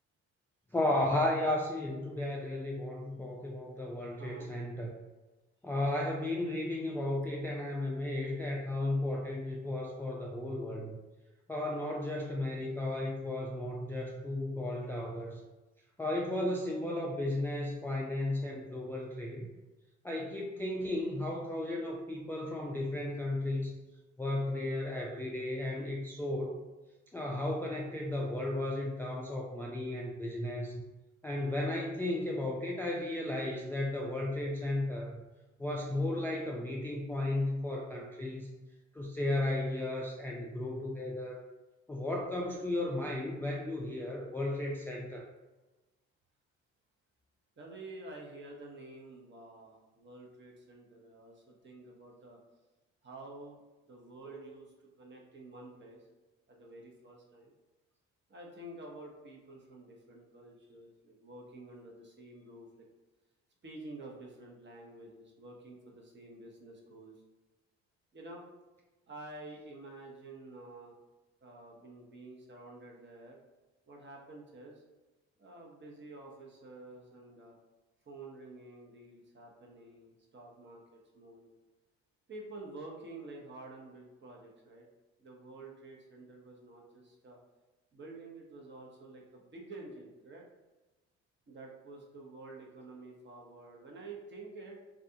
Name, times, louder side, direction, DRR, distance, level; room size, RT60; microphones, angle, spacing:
voice 1, 0.7-4.9 5.6-11.0 11.5-15.4 16.0-19.5 20.0-23.7 24.2-26.6 27.1-30.8 31.2-35.2 35.6-38.5 38.9-41.4 41.9-45.2 54.3-54.5, left 1 dB, 5° left, -2 dB, 0.3 m, -34 dB
voice 2, 4.2-4.5 20.2-20.3 47.6-52.4 53.0-53.6 53.9-56.0 56.5-57.5 58.3-62.8 63.6-67.1 68.1-68.4 69.1-70.9 71.4-73.4 73.9-74.8 75.4-77.6 78.1-81.5 82.3-84.8 85.2-87.4 87.9-90.4 91.5-94.8, right 2 dB, 35° right, -1 dB, 0.8 m, -49 dB
2.4 x 2.4 x 2.7 m, 1.1 s
hypercardioid pair, 55°, 33 cm